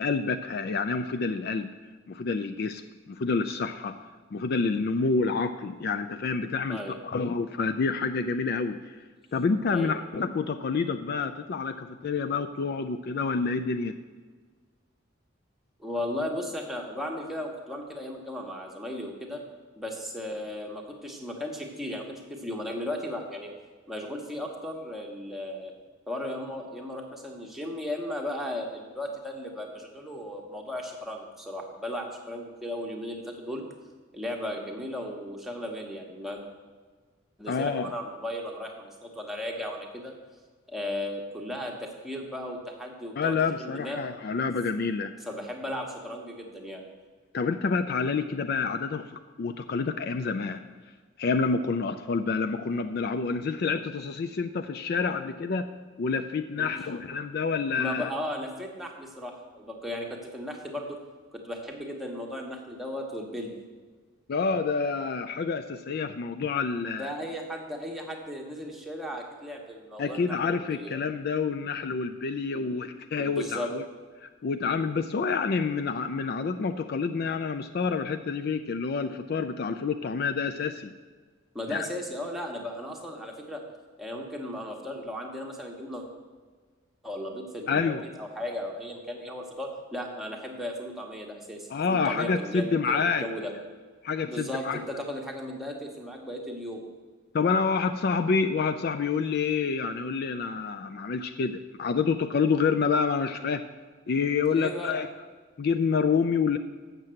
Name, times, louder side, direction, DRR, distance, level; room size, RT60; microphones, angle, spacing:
voice 1, 0.0-1.7 2.1-2.8 3.1-3.9 4.3-8.8 9.3-13.9 37.5-37.9 43.2-45.1 47.3-50.6 51.2-55.7 56.0-58.1 64.3-67.1 70.0-73.8 74.4-80.9 81.7-81.9 87.7-88.0 91.7-93.3 94.0-94.8 97.3-103.6 104.1-105.1 105.6-106.6, left 5 dB, 50° left, 8 dB, 0.4 m, -28 dB
voice 2, 15.8-19.4 19.8-23.5 23.9-25.7 26.1-33.6 34.1-36.4 37.4-40.1 40.7-44.0 45.2-46.9 56.6-56.9 57.8-61.0 61.3-63.5 66.8-71.0 72.5-72.8 73.2-73.7 81.5-83.6 84.0-86.0 87.0-93.5 94.2-96.8 104.4-104.9, left 1 dB, ahead, 0 dB, 1.2 m, -36 dB
7.4 x 6.7 x 7.6 m, 1.5 s
head